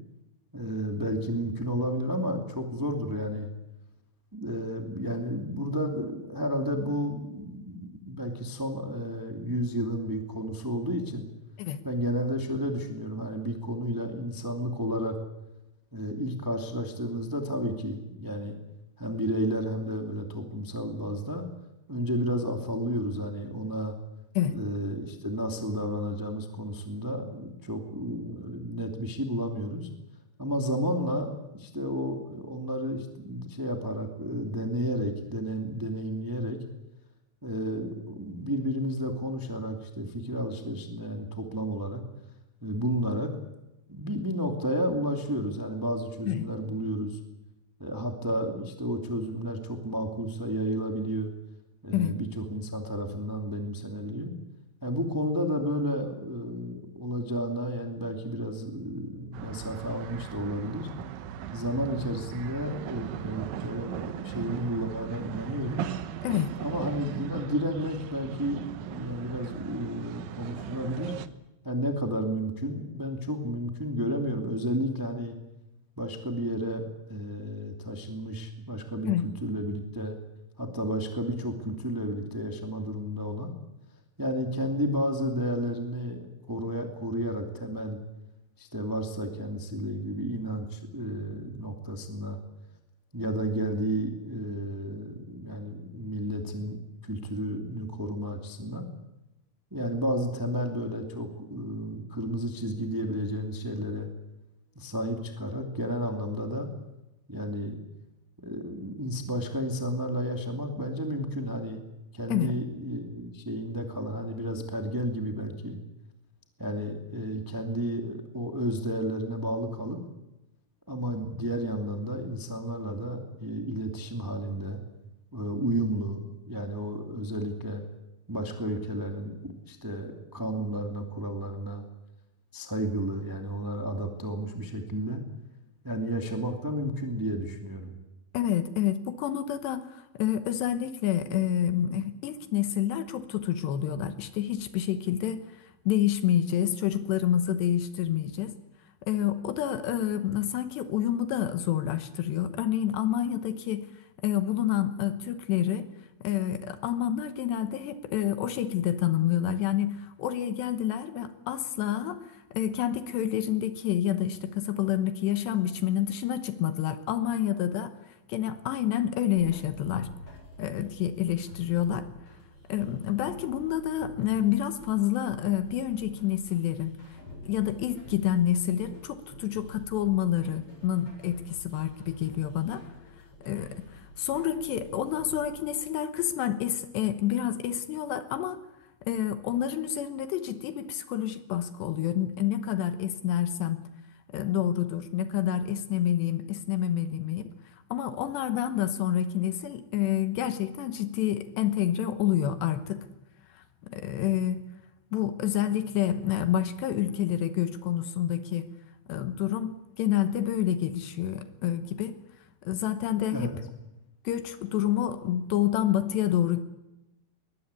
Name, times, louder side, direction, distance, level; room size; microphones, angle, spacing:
voice 1, 0.5-3.5 4.3-11.3 11.8-15.2 15.9-18.6 19.0-21.5 21.9-23.9 24.5-29.9 30.4-36.6 37.4-42.0 42.6-43.4 43.9-47.2 47.8-51.3 51.8-54.3 54.8-60.9 61.5-65.8 66.6-71.1 71.6-75.4 76.0-80.2 80.6-83.5 84.2-88.0 88.6-92.4 93.1-98.8 99.7-104.1 104.7-106.7 107.3-107.8 108.4-111.8 112.1-115.8 116.6-120.0 120.9-124.8 125.3-126.2 126.5-127.8 128.3-131.8 132.5-135.2 135.8-137.9 213.3-213.6, equal, 15° right, 0.8 m, -32 dB
sound 1, 59.3-71.3, right 11 dB, 85° right, 2.0 m, -38 dB
voice 2, 138.3-145.4 145.9-148.5 149.1-153.9 154.2-155.9 156.2-162.2 162.5-167.9 168.3-170.1 170.6-172.1 172.7-176.9 177.4-182.9 183.5-183.9 184.2-188.6 189.1-193.8 194.3-197.5 197.9-203.1 203.9-204.6 205.1-208.7 209.1-212.2 212.6-213.5 214.3-216.6, left 11 dB, 75° left, 3.1 m, -28 dB
sound 2, 169.4-185.4, left 1 dB, 30° left, 8.8 m, -48 dB
22.0 x 20.5 x 8.4 m
omnidirectional pair, 5.4 m